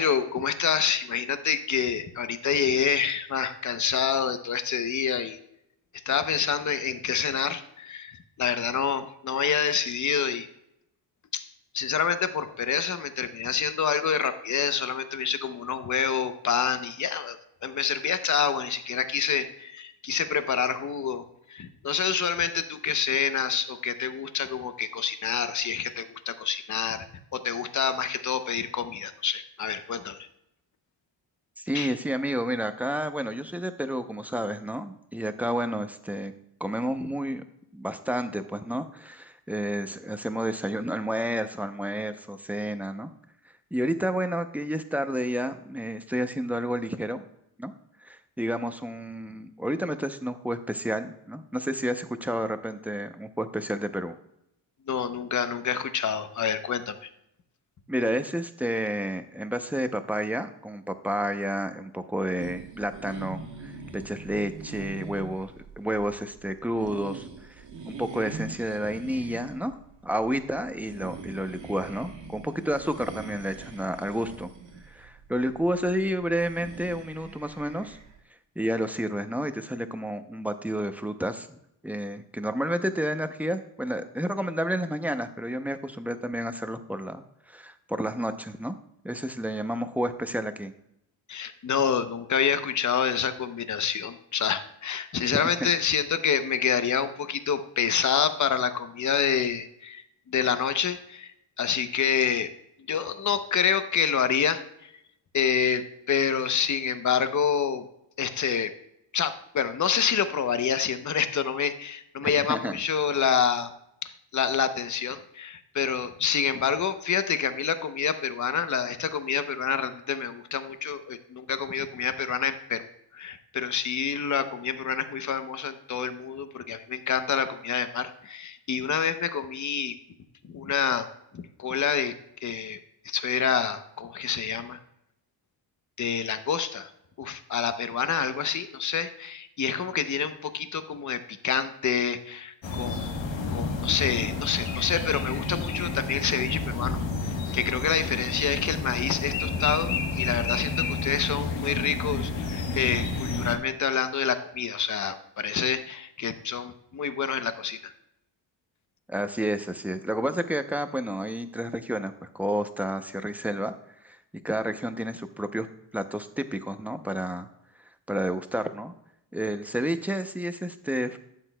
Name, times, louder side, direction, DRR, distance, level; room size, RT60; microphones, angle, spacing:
voice 1, 0.0-5.4 6.1-10.5 11.3-11.5 11.7-21.2 21.5-27.0 27.3-30.3 31.7-31.9 54.9-57.1 91.3-101.3 101.6-102.5 102.9-104.9 105.3-107.8 108.2-108.7 109.1-113.7 114.0-122.9 123.1-130.0 130.4-131.1 131.3-132.1 132.4-132.8 133.0-134.8 136.0-136.9 137.2-143.1 143.5-157.9, left 7 dB, 40° left, 11 dB, 0.7 m, -27 dB
voice 2, 31.6-36.3 36.6-37.4 37.7-43.1 43.7-47.2 47.6-47.7 48.0-54.2 57.9-67.3 67.9-69.7 70.0-74.5 74.9-78.0 78.6-81.5 81.8-88.7 89.0-90.7 95.4-95.7 112.2-112.7 159.1-163.7 164.0-164.2 164.4-165.7 165.9-167.5 168.1-168.9 169.3-171.2, equal, 5° right, 9 dB, 0.6 m, -30 dB
sound 1, 62.4-78.2, right 4 dB, 65° right, 2.0 m, -43 dB
sound 2, 142.6-153.6, left 4 dB, 70° left, 1.2 m, -30 dB
12.0 x 8.2 x 2.2 m, 0.80 s
cardioid pair, 90°, 47 cm